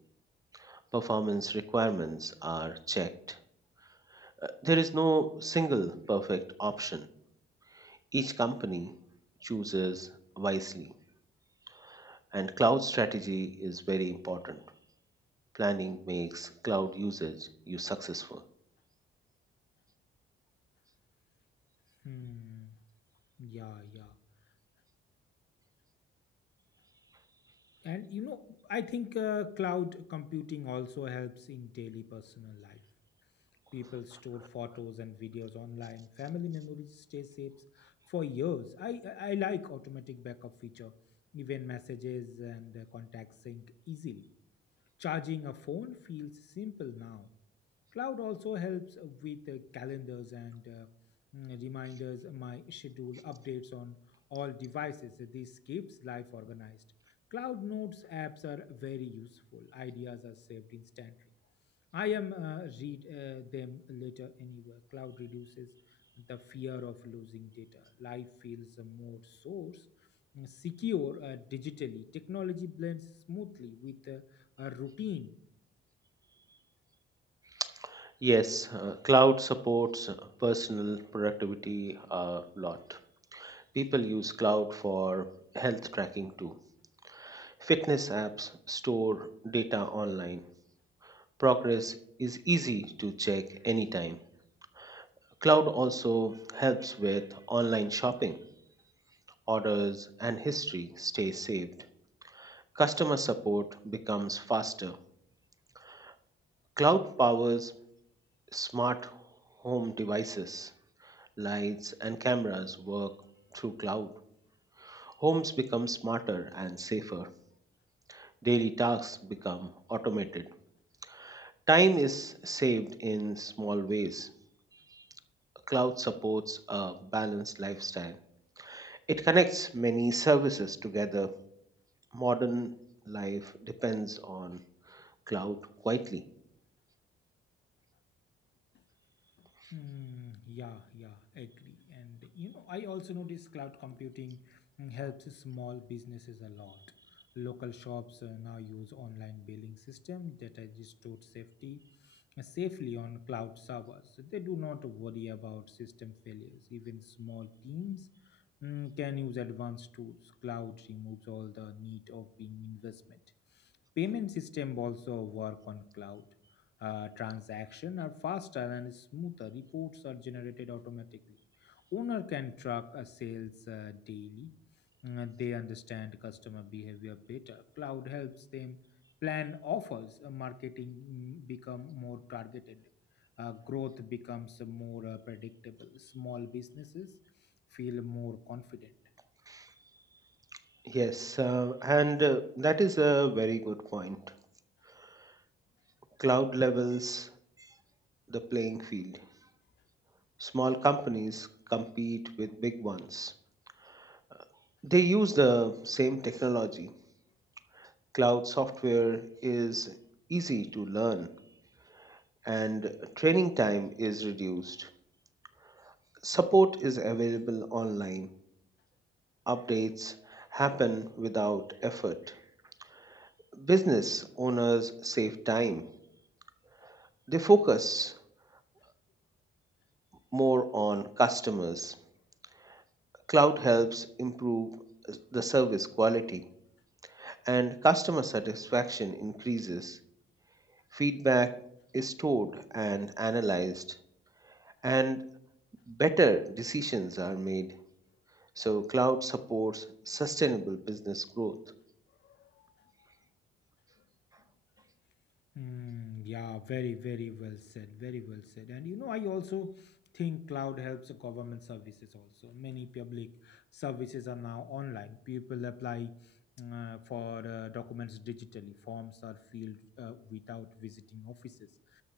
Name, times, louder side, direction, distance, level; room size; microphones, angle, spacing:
voice 1, 0.6-3.4 4.1-7.1 7.7-8.9 9.4-10.1 10.4-10.9 11.7-14.6 15.5-18.4 77.5-83.0 83.3-85.2 85.5-86.6 87.0-90.4 91.0-94.2 94.8-95.1 95.4-98.4 99.5-101.7 102.2-105.0 105.8-106.1 106.8-107.7 108.5-109.2 109.6-110.7 111.0-113.1 113.5-114.1 114.8-117.3 118.1-120.4 121.0-124.3 124.9-125.0 125.7-128.2 128.6-131.3 132.1-132.7 133.1-134.6 134.9-135.6 135.8-136.2 139.6-139.7 189.5-189.7 190.8-194.2 195.0-195.3 196.2-197.3 197.6-197.7 198.3-199.2 200.4-203.3 203.8-204.2 204.8-206.9 207.8-207.9 208.1-210.0 210.3-211.3 211.9-212.2 212.4-214.9 215.8-215.9 216.2-218.3 219.5-222.4 222.9-225.9 226.8-227.0 227.3-228.2 230.3-231.9 232.6-232.8 233.3-234.7 235.0-236.4 237.1-240.0 240.9-241.5 241.9-244.0 244.8-245.2 245.9-247.7 248.6-251.5, right 2 dB, 15° right, 0.7 m, -30 dB
voice 2, 22.0-22.8 23.4-24.1 27.8-32.8 33.7-40.9 41.3-44.2 45.0-47.3 47.9-50.9 51.3-54.0 54.3-56.8 57.3-61.1 61.9-65.7 66.2-69.9 70.3-75.3 139.7-146.8 147.4-158.1 158.6-163.2 163.6-163.7 164.0-166.3 166.8-174.5 175.0-178.8 179.2-182.8 183.4-187.1 187.7-188.9 252.2-252.9 255.5-272.0, left 9 dB, 60° left, 0.6 m, -40 dB
12.5 x 5.8 x 5.5 m
cardioid pair, 90°, 20 cm